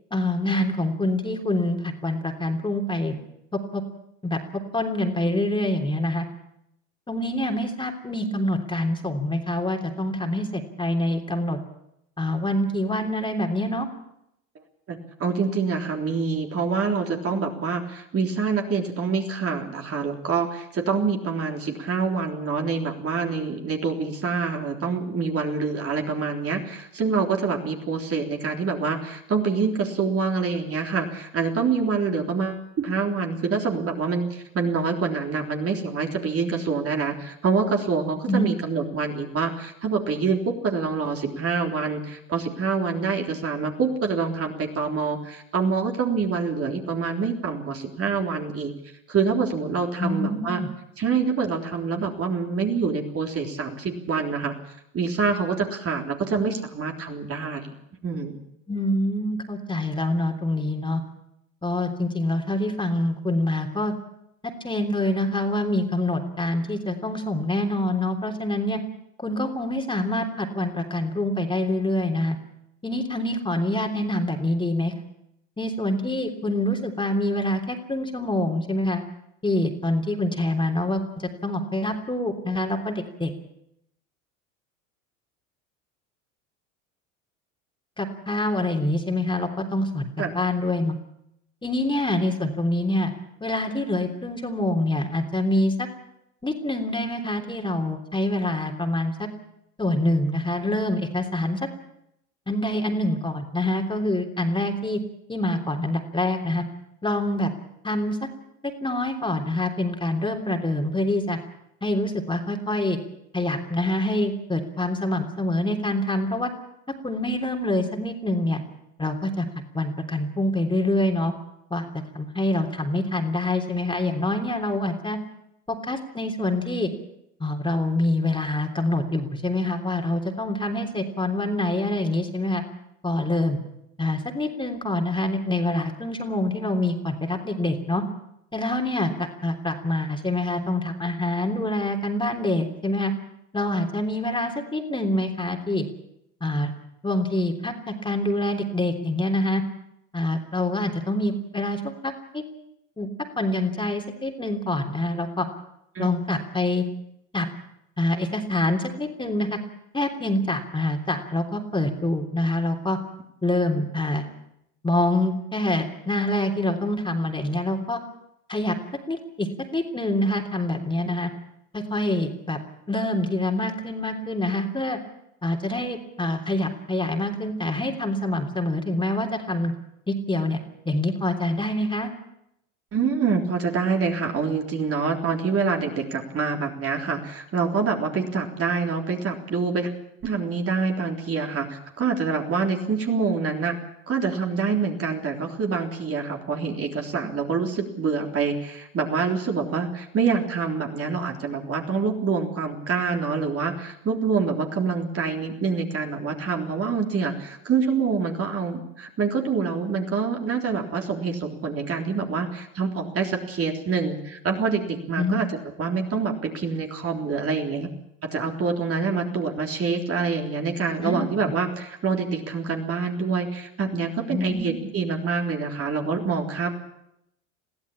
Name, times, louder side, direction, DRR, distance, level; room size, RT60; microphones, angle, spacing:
voice 1, 0.1-3.1 3.5-3.8 4.2-6.2 7.1-11.6 12.2-13.9 38.3-38.5 50.0-50.7 58.7-61.0 61.6-63.9 64.4-68.8 69.2-72.4 72.8-74.9 75.6-79.1 79.4-83.3 88.0-91.0 91.6-93.1 93.4-95.9 96.4-99.3 99.8-101.6 102.5-105.0 105.3-106.6 107.0-107.5 107.8-108.2 108.6-111.4 111.8-113.0 113.3-116.5 117.0-118.6 119.0-119.5 119.7-121.3 121.7-121.9 122.1-125.2 125.7-126.9 127.4-132.6 133.0-133.6 134.0-138.0 138.5-143.1 143.5-145.8 146.4-146.7 147.0-149.6 150.1-152.4 153.0-153.1 153.4-155.5 156.0-156.8 157.3-157.5 158.0-159.6 159.9-163.0 163.4-164.2 164.8-168.0 168.5-168.8 169.1-171.3 171.7-172.6 172.9-175.0 175.4-179.7 180.1-180.6 180.8-182.1 215.2-215.4 221.0-221.3 224.3-224.8, left 1 dB, 10° left, 3 dB, 3.3 m, -26 dB
voice 2, 14.9-48.7 49.1-50.6 51.0-54.5 54.9-57.7 58.0-58.4 90.2-90.3 156.0-156.1 182.9-189.9 190.2-193.8 194.1-215.5 215.8-217.9 218.3-226.7, right 5 dB, 35° right, 2 dB, 3.8 m, -26 dB
22.5 x 15.5 x 8.7 m, 0.79 s
hypercardioid pair, 85°, 39 cm